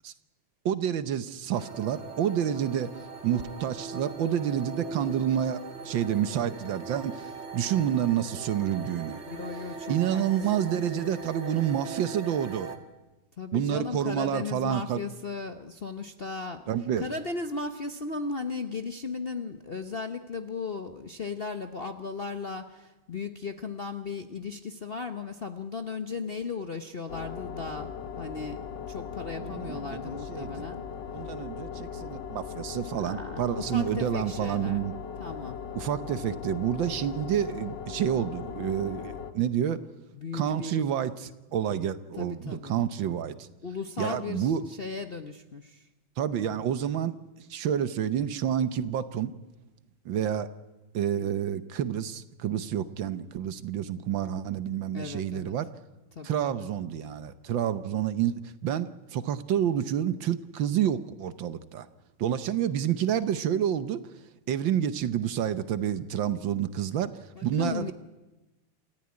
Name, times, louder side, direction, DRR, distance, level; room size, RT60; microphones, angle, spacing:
voice 1, 0.6-2.9 3.2-9.2 9.9-12.7 13.5-15.0 16.7-17.1 29.4-30.0 30.3-30.7 31.1-34.9 35.7-39.8 40.3-43.5 44.0-44.6 46.2-47.1 47.5-49.3 50.0-50.5 50.9-55.7 56.2-61.9 62.2-64.0 64.5-67.9, right 9 dB, 70° right, 13 dB, 1.6 m, -29 dB
sound 1, 1.5-12.8, right 4 dB, 35° right, 2.1 m, -41 dB
voice 2, 9.3-10.2 10.5-10.7 13.4-28.6 28.9-30.8 33.0-34.8 35.2-35.7 36.0-36.3 40.1-40.8 42.2-42.9 43.6-45.9 46.4-46.7 54.9-55.5 56.1-56.7 67.4-67.9, left 4 dB, 40° left, 7 dB, 0.8 m, -36 dB
sound 2, 27.1-39.3, left 7 dB, 60° left, 1.9 m, -39 dB
27.5 x 15.0 x 9.6 m, 1.1 s
omnidirectional pair, 2.3 m